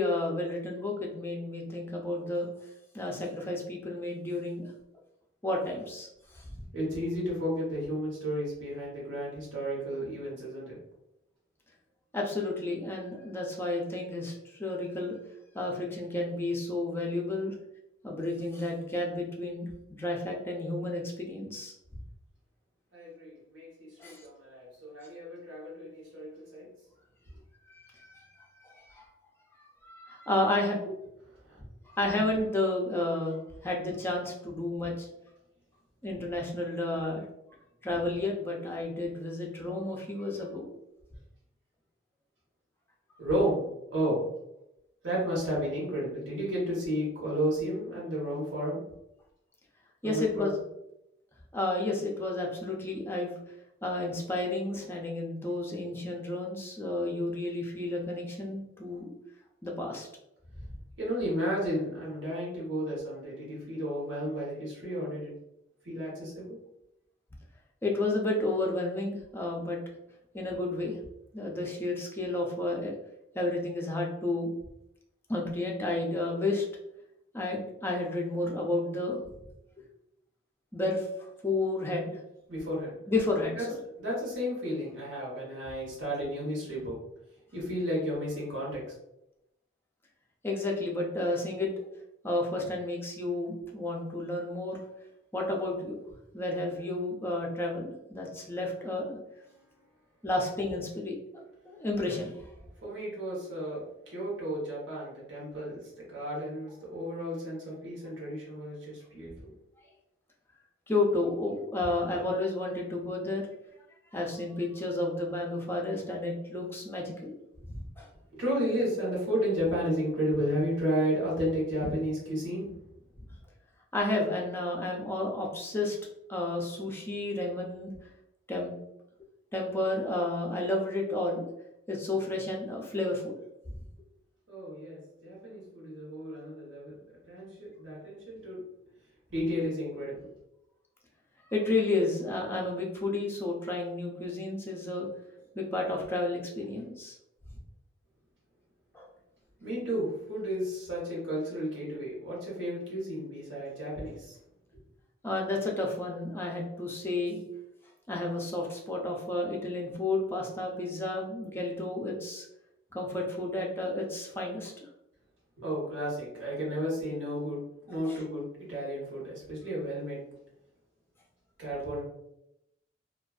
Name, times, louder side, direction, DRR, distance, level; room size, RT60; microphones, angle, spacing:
voice 1, 0.0-2.5 2.9-4.7 5.4-6.1 6.3-6.5 12.1-15.2 15.5-17.5 18.0-19.7 20.0-21.7 24.0-24.2 27.7-28.2 28.6-29.0 29.8-30.8 31.9-35.1 36.0-37.2 37.8-40.7 50.0-50.6 51.5-53.3 53.8-59.1 59.6-60.1 67.8-69.8 70.3-71.0 71.3-72.9 73.3-74.5 75.3-76.7 77.3-79.2 80.7-82.2 83.1-83.7 90.4-91.7 92.2-94.8 95.3-96.0 96.3-99.2 100.2-101.2 101.7-102.3 110.9-113.5 114.1-117.4 117.7-118.1 123.2-123.3 123.9-126.0 126.3-127.9 128.5-128.7 129.5-131.5 131.9-133.4 141.5-145.1 145.5-147.1 148.9-149.1 155.2-157.4 158.1-162.5 162.9-164.7 168.0-168.2, left 2 dB, 10° left, -1 dB, 0.4 m, -31 dB
voice 2, 6.7-10.8 22.9-26.7 31.5-31.6 43.2-43.6 43.9-44.3 45.0-48.8 50.0-50.6 61.0-65.3 65.8-66.6 82.5-83.0 83.6-83.7 84.0-87.0 87.5-88.9 102.8-109.5 118.3-122.7 134.5-138.6 139.3-140.2 149.6-154.4 165.6-167.6 167.9-170.2 171.6-172.0, equal, 70° right, -5 dB, 1.0 m, -33 dB
2.5 x 2.3 x 2.3 m, 0.84 s
head